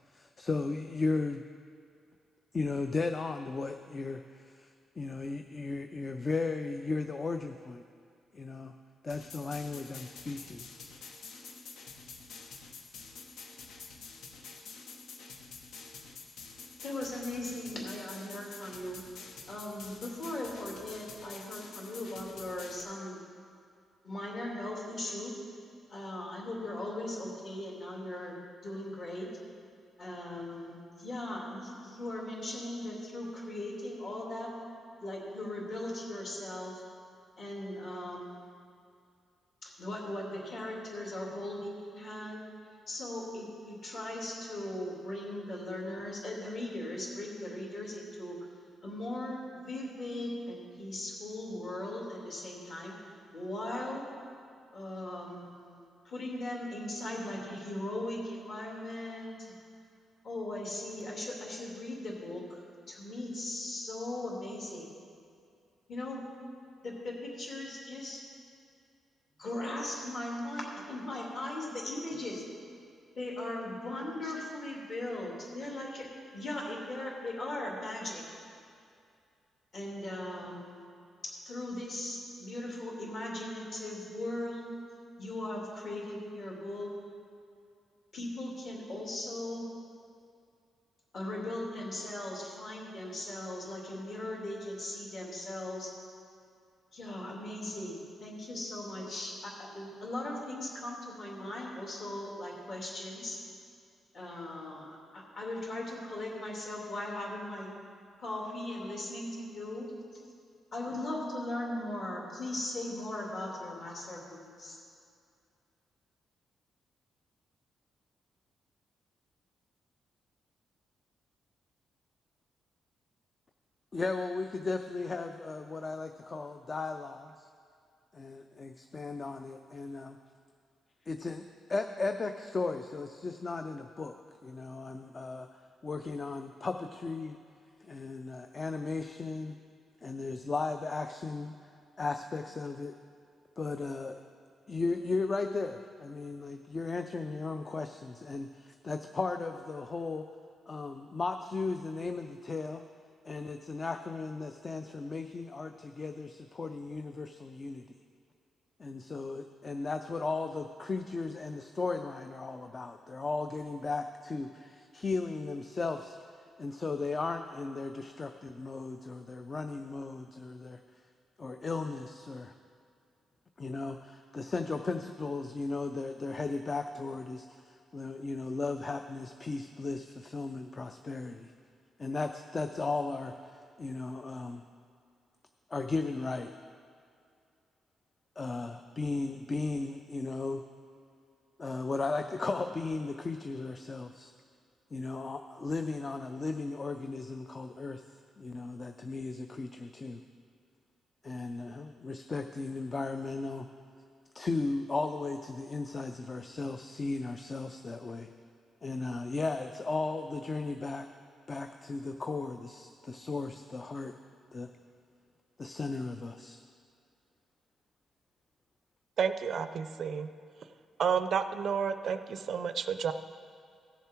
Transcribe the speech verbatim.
So you're, you know, dead on to what you're, you know, you're, you're very, you're the origin point, you know. That's the language I'm speaking. It was amazing. I, I heard from you. Um, before I forget, I heard from you about your some minor health issue. Uh, I hope you're always okay and now you're doing great. Um, yeah, you were mentioning that through creating all that, like you rebuilt yourself, and um, what what the characters are holding in hand. So it, it tries to bring the learners and the readers, bring the readers into a more vivid and peaceful world at the same time, while um, putting them inside like a heroic environment. Oh, I see. I should I should read the book. To me, it's so amazing. You know, the, the pictures just grasp my mind, my eyes, the images. They are wonderfully built. They're like, a, yeah, they're, they are magic. And um, through this beautiful imaginative world you have created in your book, people can also uh, rebuild themselves, find themselves, like a mirror, they can see themselves. Yeah, amazing. Thank you so much. I, a lot of things come to my mind, also like questions. Uh, I, I will try to collect myself while having my coffee and listening to you. I would love to learn more. Please say more about your masterpiece. Yeah, well, we could definitely have uh, what I like to call dialogues and expand on it. And um, it's an e epic story, so it's just not in a book. You know, I'm uh, working on puppetry and uh, animation, and there's live action aspects of it. But uh, you're, you're right there. I mean, like, you're answering your own questions, and that's part of the whole, um, Matsu is the name of the tale. And it's an acronym that stands for Making Art Together, Supporting Universal Unity. And so, and that's what all the creatures and the storyline are all about. They're all getting back to healing themselves. And so they aren't in their destructive modes or their running modes or their, or illness or, you know, the central principles, you know, they're, they're headed back toward is, you know, love, happiness, peace, bliss, fulfillment, prosperity. And that's that's all our, you know, um, our given right. Uh, being being, you know, uh, what I like to call being the creatures ourselves. You know, living on a living organism called Earth. You know, that to me is a creature too. And uh, respecting environmental to all the way to the insides of ourselves, seeing ourselves that way. And uh, yeah, it's all the journey back. back to the core, the, the source, the heart, the, the center of us. Thank you, I P C. Um, Doctor Noor, thank you so much for dropping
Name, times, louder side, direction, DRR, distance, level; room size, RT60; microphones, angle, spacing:
voice 1, 0.1-1.4 2.5-4.7 5.0-7.8 8.3-8.7 9.0-10.7 123.9-127.5 128.1-130.2 131.1-134.1 134.4-135.5 135.8-137.4 137.8-139.6 140.0-141.5 142.0-143.0 143.6-144.2 144.7-150.3 150.7-152.8 153.2-157.8 158.8-166.2 166.6-170.8 171.4-172.5 173.6-181.5 182.0-184.6 185.7-186.5 188.4-190.6 191.6-194.3 194.9-198.0 198.4-200.2 201.2-203.7 204.3-208.3 208.8-211.1 211.5-214.1 214.5-214.7 215.6-216.6, left 3 dB, 25° left, 7 dB, 0.4 m, -36 dB
sound 1, 9.1-22.8, left 4 dB, 85° left, 1.1 m, -48 dB
voice 2, 16.8-19.0 19.5-23.2 24.0-25.3 25.9-28.4 28.6-29.3 30.0-34.5 35.0-36.8 37.4-38.4 39.6-42.5 42.9-48.4 48.8-52.9 53.3-54.1 54.7-59.5 60.2-64.9 65.9-66.3 66.8-68.2 69.4-72.4 73.2-76.1 76.3-78.2 79.7-80.8 81.2-84.7 85.2-86.9 88.1-89.6 91.1-96.0 96.9-103.4 104.1-107.7 108.2-109.9 110.7-114.8, left 1 dB, 45° left, -2 dB, 2.5 m, -39 dB
voice 3, 219.2-220.3 221.0-223.1, right 6 dB, 55° right, 11 dB, 0.4 m, -31 dB
16.5 x 7.0 x 4.4 m, 2.3 s
cardioid pair, 150°, 0 cm